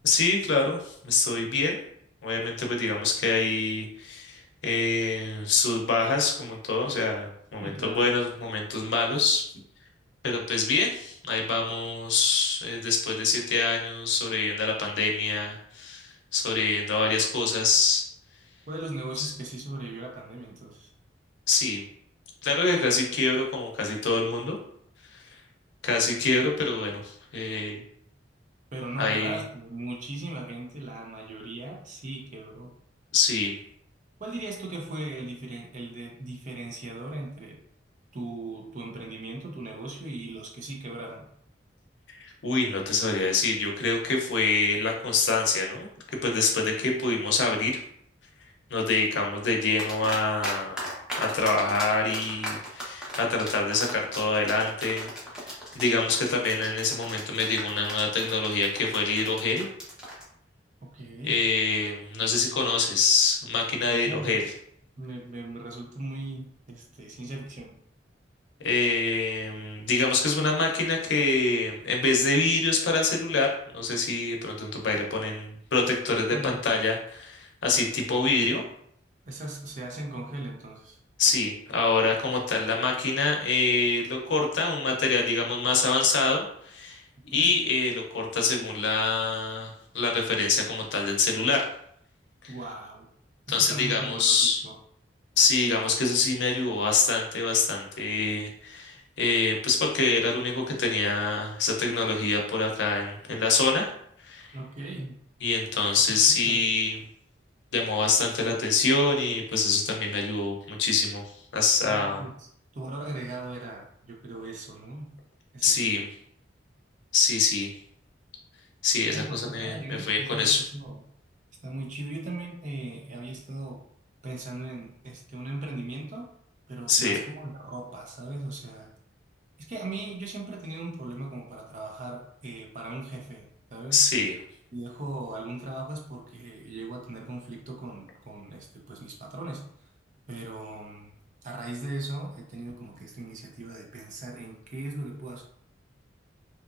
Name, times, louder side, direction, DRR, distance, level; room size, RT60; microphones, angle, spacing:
voice 1, 0.0-1.8 2.2-9.4 10.2-18.0 19.2-19.3 21.5-21.8 22.4-24.6 25.8-27.8 29.0-29.4 33.1-33.5 42.2-45.9 46.2-47.8 48.7-50.8 51.2-55.1 55.4-59.6 61.2-64.4 68.6-73.5 73.7-78.6 81.2-87.0 87.3-91.7 93.5-94.6 95.4-103.9 104.2-104.5 105.4-107.0 107.7-111.2 111.5-112.2 115.6-116.1 117.1-117.7 118.8-120.6 126.9-127.2 133.9-134.3, left 4 dB, 80° left, 1 dB, 0.6 m, -25 dB
voice 2, 7.6-8.1 18.7-20.9 28.7-32.7 34.2-37.6 38.1-41.3 60.9-61.4 63.9-64.4 65.0-67.8 76.3-76.6 79.3-81.0 87.3-87.5 92.5-93.1 93.5-94.8 104.5-105.1 105.9-106.6 111.9-115.1 115.5-116.0 119.1-121.0 121.6-123.8 124.2-126.3 126.7-128.9 129.6-134.0 134.7-139.6 140.3-141.1 141.4-145.4, right 2 dB, 45° right, 0 dB, 0.5 m, -38 dB
sound 1, 49.8-50.5 50.8-60.2, equal, 5° right, 0.6 m, -35 dB
2.8 x 2.4 x 2.4 m, 0.67 s
head